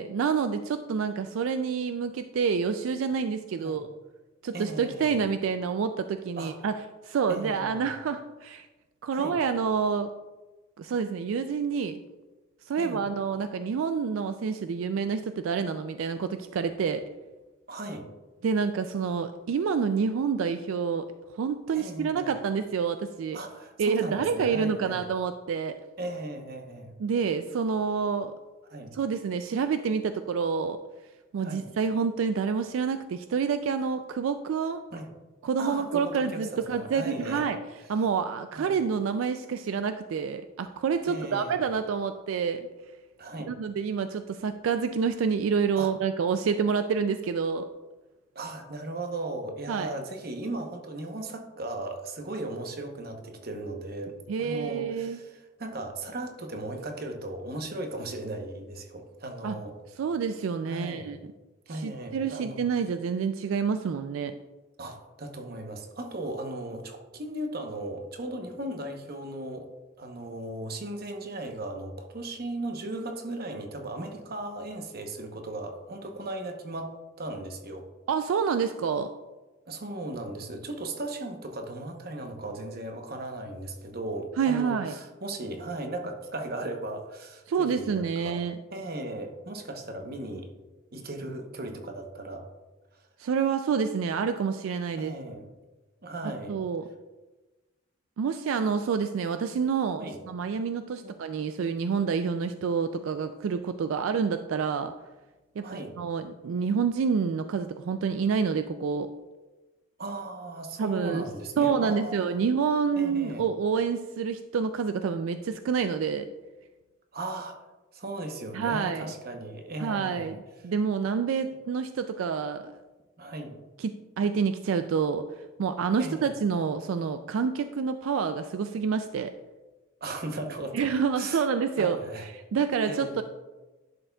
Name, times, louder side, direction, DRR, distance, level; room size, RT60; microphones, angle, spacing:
voice 1, 0.0-3.9 4.4-6.8 7.0-8.7 9.0-10.1 10.8-12.0 12.6-17.0 18.4-23.4 23.8-25.8 27.0-28.3 28.9-30.8 31.3-34.8 35.4-37.6 37.9-42.7 43.5-47.7 49.7-49.9 54.3-55.2 59.4-59.6 60.0-61.2 61.7-64.3 78.1-79.1 84.4-84.9 87.5-88.6 93.2-95.1 96.5-96.9 98.2-104.9 105.6-109.1 110.8-111.3 111.6-116.3 118.5-119.1 119.8-122.7 123.8-125.3 125.6-129.3 130.7-132.0 132.5-133.2, right 6 dB, 75° right, 9 dB, 0.3 m, -28 dB
voice 2, 4.5-5.2 6.4-6.5 7.3-7.9 9.1-9.4 12.8-13.1 17.7-18.1 21.7-22.3 23.3-25.1 26.0-26.9 28.7-28.9 31.4-31.7 34.9-35.1 35.6-37.5 38.5-38.8 41.1-41.6 43.2-43.5 45.7-45.9 48.3-59.7 60.7-61.1 61.7-62.7 64.8-69.7 70.0-76.9 77.2-77.9 79.7-88.4 88.7-90.5 90.9-92.5 95.0-95.5 96.0-96.6 100.0-100.2 101.0-101.1 105.6-105.9 110.0-112.2 113.0-113.4 117.1-117.6 117.9-120.4 123.2-123.6 126.0-126.3 130.0-130.9 131.2-131.5 131.8-132.3 132.9-133.2, right 2 dB, 50° right, 4 dB, 0.9 m, -37 dB
10.5 x 6.8 x 2.3 m, 1.2 s
head